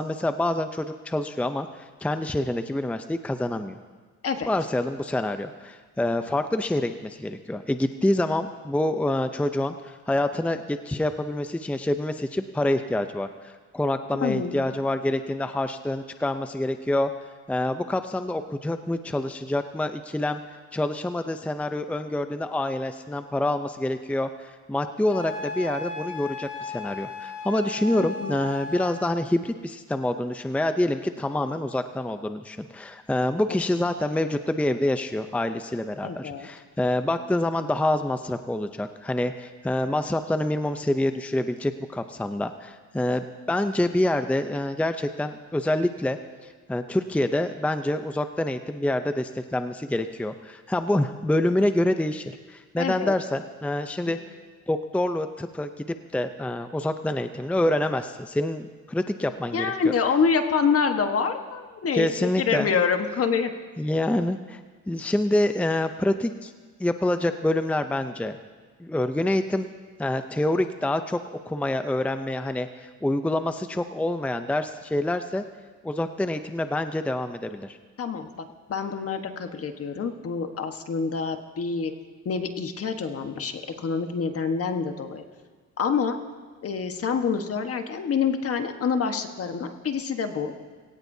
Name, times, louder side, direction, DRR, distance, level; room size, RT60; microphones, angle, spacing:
voice 1, 0.0-3.8 4.5-17.1 17.5-20.4 20.7-54.2 54.7-55.9 56.1-59.7 61.9-62.7 63.8-64.6 64.9-66.5 66.8-68.4 68.8-69.7 70.0-75.4 75.8-77.8, left 1 dB, 5° left, 8 dB, 0.6 m, -27 dB
voice 2, 14.2-14.5 28.2-28.4 36.0-36.5 52.8-53.1 59.5-63.5 78.0-78.3 78.7-81.9 82.2-85.2 85.8-86.2 86.6-90.5, left 6 dB, 50° left, 6 dB, 1.4 m, -26 dB
Wind instrument woodwind instrument, 25.1-29.0, left 3 dB, 85° left, 2.9 m, -35 dB
21.5 x 17.5 x 2.8 m, 1.4 s
cardioid pair, 90°, 30 cm